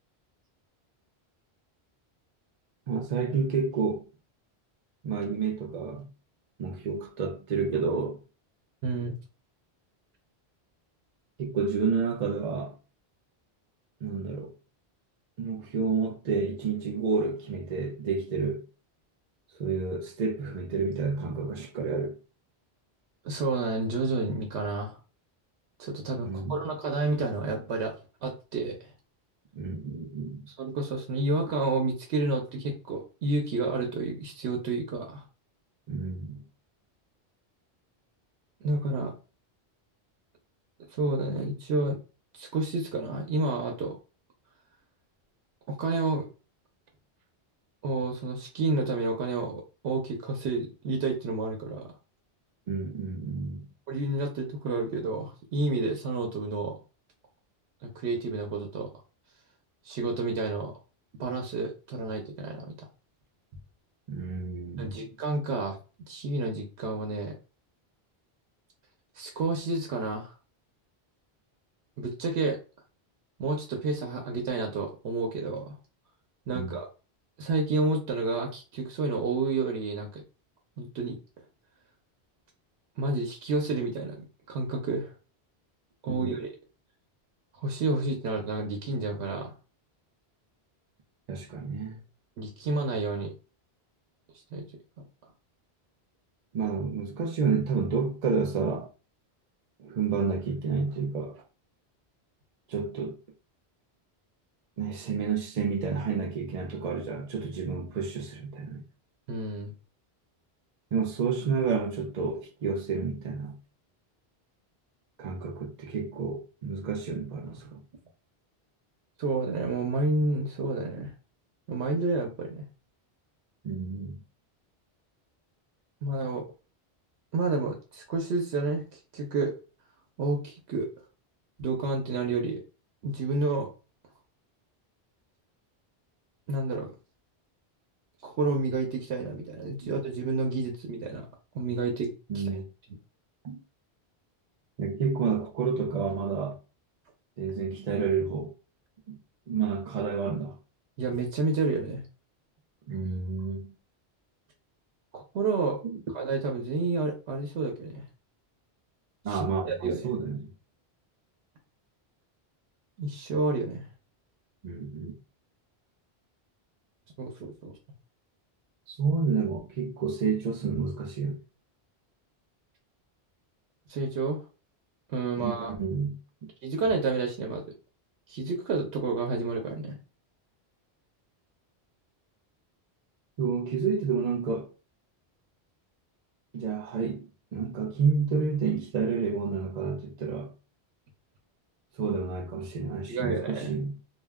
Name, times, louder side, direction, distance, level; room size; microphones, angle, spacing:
voice 1, 2.9-4.1 5.0-6.1 6.6-8.2 11.4-12.7 14.0-14.5 15.4-18.6 19.6-22.2 26.2-26.6 29.5-30.4 35.9-36.4 52.7-53.7 64.1-65.1 76.5-76.8 86.1-86.4 91.3-92.0 96.5-98.9 99.8-101.4 102.7-103.2 104.8-108.8 110.9-113.6 115.2-117.8 123.6-124.2 142.3-142.7 143.4-143.6 144.8-146.5 147.4-148.5 149.1-149.2 149.5-150.6 152.9-153.7 155.8-156.0 159.2-160.5 164.6-165.2 168.9-171.4 175.4-176.5 183.4-184.7 186.5-190.5 192.0-193.9, right 5 dB, 50° right, 0.5 m, -30 dB
voice 2, 8.8-9.1 23.2-25.0 25.8-28.8 30.5-35.2 38.6-39.1 40.9-42.0 42.3-44.0 45.7-46.3 47.8-51.9 53.9-56.8 57.8-58.9 59.8-60.7 61.2-62.8 64.8-65.8 66.1-67.3 69.1-70.3 72.0-72.6 73.4-75.8 76.5-76.9 77.4-80.2 80.8-81.2 83.0-85.1 86.0-86.5 87.5-89.5 92.4-93.3 94.5-94.6 95.0-95.1 109.3-109.7 119.2-121.1 121.7-122.7 126.0-126.4 127.3-128.8 129.1-129.5 130.2-130.9 131.6-132.6 133.0-133.7 136.5-136.9 138.2-141.3 141.5-142.1 151.0-152.0 155.1-155.8 156.1-158.0 159.3-159.4 159.6-160.1 163.0-163.9 167.2-167.8 173.9-174.4 175.1-175.7 176.6-177.6 178.3-180.0 193.1-193.7, right 3 dB, 90° right, 0.9 m, -30 dB
2.3 x 2.1 x 3.4 m
omnidirectional pair, 1.1 m